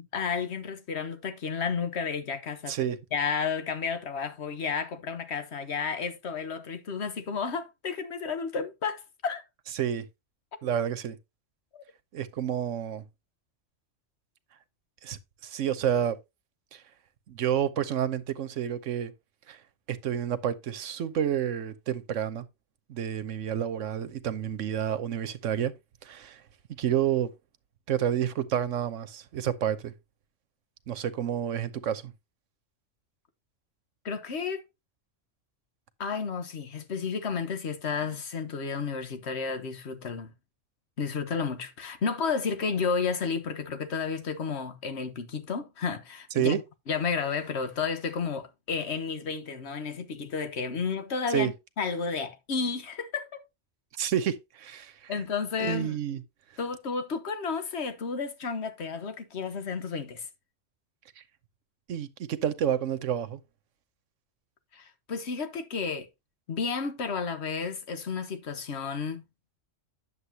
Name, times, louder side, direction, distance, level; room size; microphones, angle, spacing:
voice 1, 0.1-9.4 11.7-11.8 34.0-34.7 36.0-40.3 41.0-46.6 46.9-53.4 55.1-56.0 56.6-60.3 64.7-66.1 66.5-69.2, left 5 dB, 65° left, 1.4 m, -32 dB
voice 2, 2.7-3.0 9.8-10.1 10.6-11.2 12.1-13.1 15.0-16.2 16.7-16.8 17.3-19.1 19.5-19.6 19.9-22.5 22.9-25.7 26.0-26.4 26.8-27.3 27.9-29.9 30.9-32.1 46.3-46.6 51.3-51.5 54.0-55.1 55.6-56.2 61.2-61.3 61.9-63.4, right 9 dB, 90° right, 1.2 m, -29 dB
9.8 x 7.4 x 2.8 m
omnidirectional pair, 1.2 m